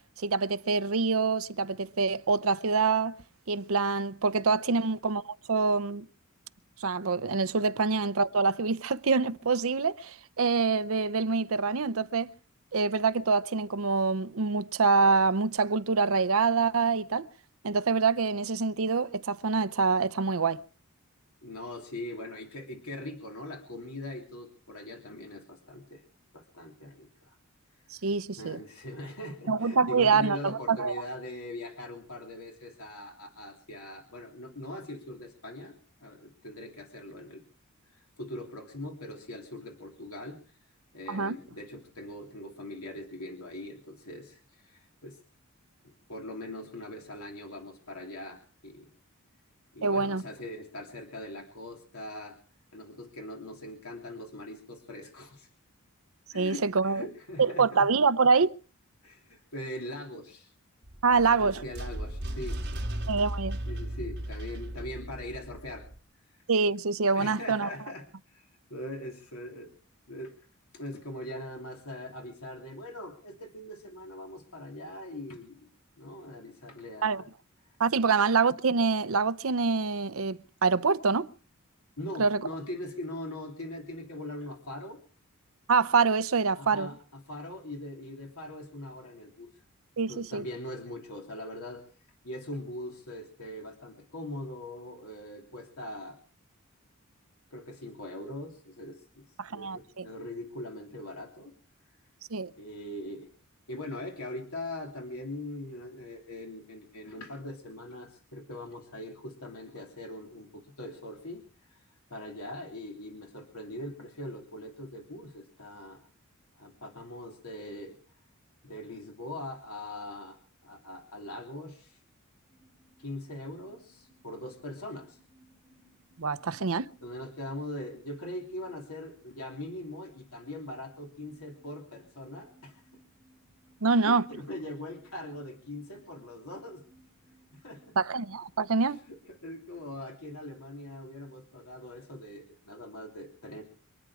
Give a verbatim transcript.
Si te apetece Río, si te apetece otra ciudad, y en plan, porque todas tienen como mucho, o sea, pues, en el sur de España han entrado todas las civilizaciones posibles eh, de- del Mediterráneo, entonces eh, es verdad que todas tienen como mucha, mucha cultura arraigada y tal. Entonces es verdad que en ese sentido esta zona está, está muy guay. No, sí, bueno, y qué, y qué rico, ¿no? La comida y todo por allá también es bastante, bastante rica. Sí, sí, Ah, sí. sí. Nos gusta Digo, he cuidarnos, tenido la nos gusta cuidarnos. oportunidad de viajar un par de veces a- a- hacia, bueno, no, no hacia el sur de España, a tendré que hacerlo en el futuro próximo, pero sí al sur de Portugal. Ajá. Eh, de hecho, pues tengo, tengo familiares viviendo ahí, entonces, pues por lo menos una vez al año vamos para allá y, y Qué bueno, nos bueno. hace estar cerca de la costa, a nosotros que no- nos encantan los mariscos frescos. Sí, se come. ¿Es Portavila por ahí? Eh, Lagos, Ah, Lagos. hacia Lagos, sí, Muy bien, muy bien. sí, sí, sí, también, también para ir a surfear. Sí, sí, sí, es buena zona. es, eh, eh, es como ya nada más eh, avisar de, bueno, este fin de semana vamos para allá y, ¿no? Avisarle Claro. a... Fácil, porque además Lagos tiene, Lagos tiene eh, aeropuerto, ¿no? Creo No, recordar. no, tienes que, no, no, tiene, tiene que volar uno a Faro. Ah, Faro, eso era, Faro. Ajá, a Faro y de, y de Faro es una hora en el bus. Sí, sí, Entonces sí. también no es mucho, o sea, la verdad, y es un bus este, bastante cómodo, eh, cuesta creo que cinco euros, es, es- Está es, genial, eh, sí. ridículamente barato. Sí. Y, y bueno, eh, que ahorita también eh, en, en- en un par de semanas creo que vamos a ir justamente a hacer un, un poquito de surfing para allá y, y me sorprendí del precio de los boletos de bus. Está, ah, pagamos de, de Lisboa a, a, a- a Lagos quince euros por dos personas. Buah, está genial. Donde nos quedamos de, yo creí que iban a ser ya mínimo y también barato quince por persona. No, no. Y me llegó el cargo de quince por los dos. Está genial, está genial. Es como aquí en Alemania hubiéramos pagado eso de nada más de tren.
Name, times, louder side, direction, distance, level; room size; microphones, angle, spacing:
voice 1, 0.2-3.2 3.5-6.1 6.8-12.3 12.7-17.3 17.6-20.6 27.9-28.6 29.5-31.0 41.1-41.4 49.8-50.2 56.3-57.0 57.4-58.6 61.0-61.6 63.1-63.6 66.5-67.7 77.0-77.2 77.8-81.3 82.2-82.4 85.7-86.9 90.0-90.4 99.4-100.1 102.3-102.5 126.2-126.9 133.8-134.2 138.0-139.0, right 4 dB, 70° right, 0.8 m, -26 dB
voice 2, 21.4-26.0 26.3-27.4 28.4-37.4 37.9-40.4 40.9-45.2 46.1-48.9 49.7-52.4 52.7-55.5 56.3-57.9 59.0-60.5 61.1-62.6 63.7-65.9 66.3-66.4 67.1-69.7 70.1-70.4 70.7-75.7 76.0-77.3 82.0-85.0 86.6-89.5 90.1-91.9 92.2-96.2 97.5-99.2 99.5-101.5 102.5-103.3 103.7-111.4 111.7-111.8 112.1-116.1 116.6-118.0 118.6-120.4 120.6-122.0 123.0-125.2 127.0-132.8 133.8-136.8 137.5-137.9 138.8-143.6, left 1 dB, 85° left, 3.2 m, -41 dB
sound 1, 60.8-66.0, right 1 dB, 50° right, 3.1 m, -36 dB
sound 2, 122.5-140.0, right 1 dB, 30° left, 4.9 m, -64 dB
26.0 x 9.8 x 5.0 m
head